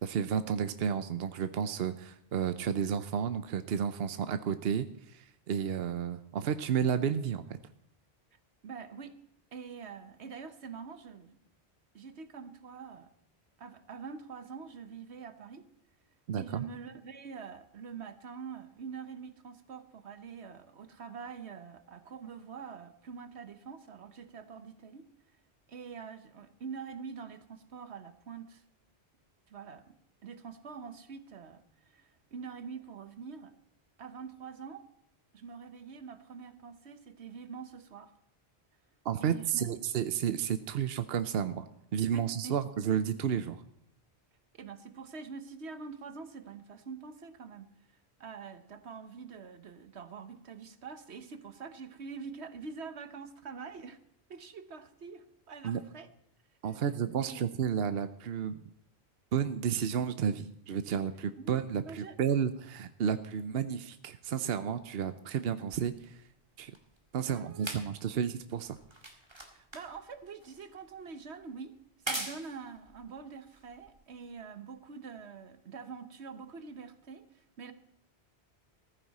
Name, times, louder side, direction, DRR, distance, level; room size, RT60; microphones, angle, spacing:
voice 1, 0.0-7.6 16.3-16.6 39.0-41.7 41.9-43.6 55.6-55.8 56.6-58.6 59.3-66.2 66.6-66.7 67.1-68.8, right 8 dB, 70° right, 11 dB, 0.9 m, -32 dB
voice 2, 8.6-9.2 9.5-11.4 11.9-13.1 13.6-15.7 16.4-25.1 25.7-28.6 29.5-30.0 30.2-33.5 34.0-34.9 35.3-38.1 39.2-39.7 42.1-42.6 44.5-47.7 48.2-54.0 54.3-56.1 56.6-56.8 57.2-57.6 61.4-61.6 61.9-62.2 67.2-67.7 69.5-71.7 72.0-77.7, right 5 dB, 90° right, 10 dB, 1.4 m, -45 dB
sound 1, 65.7-74.3 75.2-75.3, right 1 dB, 25° right, 2.1 m, -44 dB
14.5 x 14.5 x 4.2 m, 0.76 s
omnidirectional pair, 1.1 m